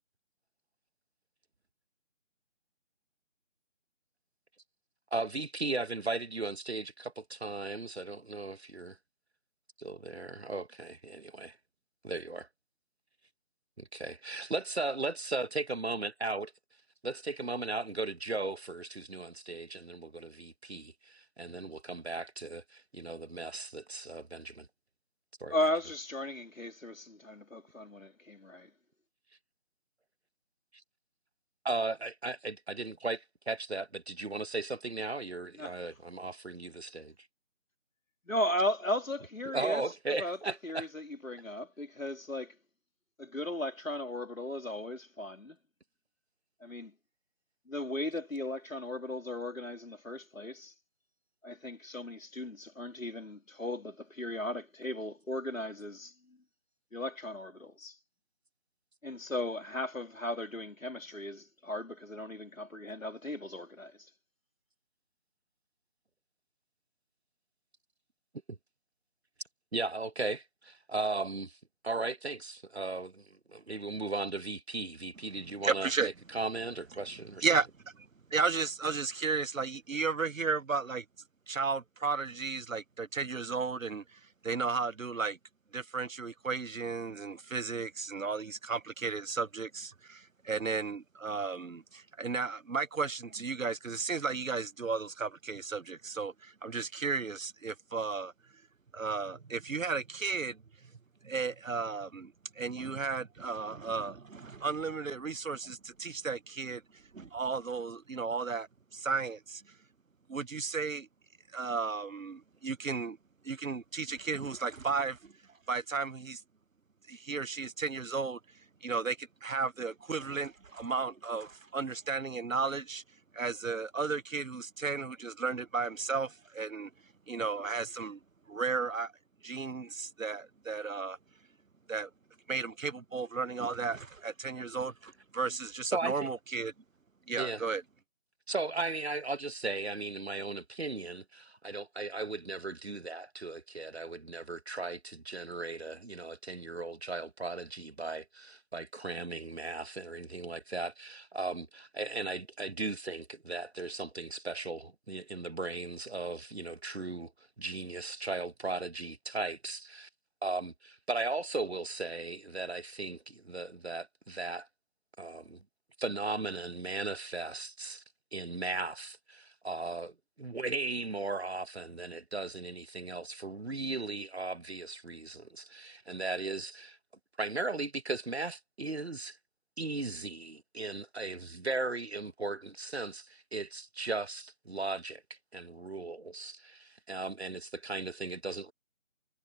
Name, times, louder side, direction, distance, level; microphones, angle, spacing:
voice 1, 5.1-9.0 9.8-11.6 12.0-12.5 13.8-16.5 17.0-24.7 25.4-25.5 31.6-36.3 39.5-40.8 68.5-68.6 69.7-71.6 71.8-77.5 135.9-136.2 137.4-137.6 138.5-157.3 157.6-160.1 160.4-164.7 165.2-165.6 166.0-168.0 168.3-177.0 177.4-179.4 179.8-188.7, right 3 dB, 55° right, 1.4 m, -37 dB
voice 2, 25.5-28.7 35.6-35.8 38.3-39.8 40.2-40.4 40.6-42.5 43.2-45.6 46.6-46.9 47.7-50.7 51.4-56.1 56.9-58.0 59.0-64.0, left 1 dB, 80° left, 3.6 m, -36 dB
voice 3, 75.6-76.1 77.4-81.0 81.5-85.4 85.7-98.3 98.9-100.6 101.2-109.6 110.3-111.1 111.5-113.2 113.4-115.3 115.7-116.4 117.1-118.4 118.8-123.0 123.3-126.9 127.3-128.2 128.5-129.1 129.4-131.2 131.9-132.1 132.5-136.7 137.3-137.8, right 4 dB, 80° right, 1.0 m, -34 dB
figure-of-eight pair, 170°, 39 cm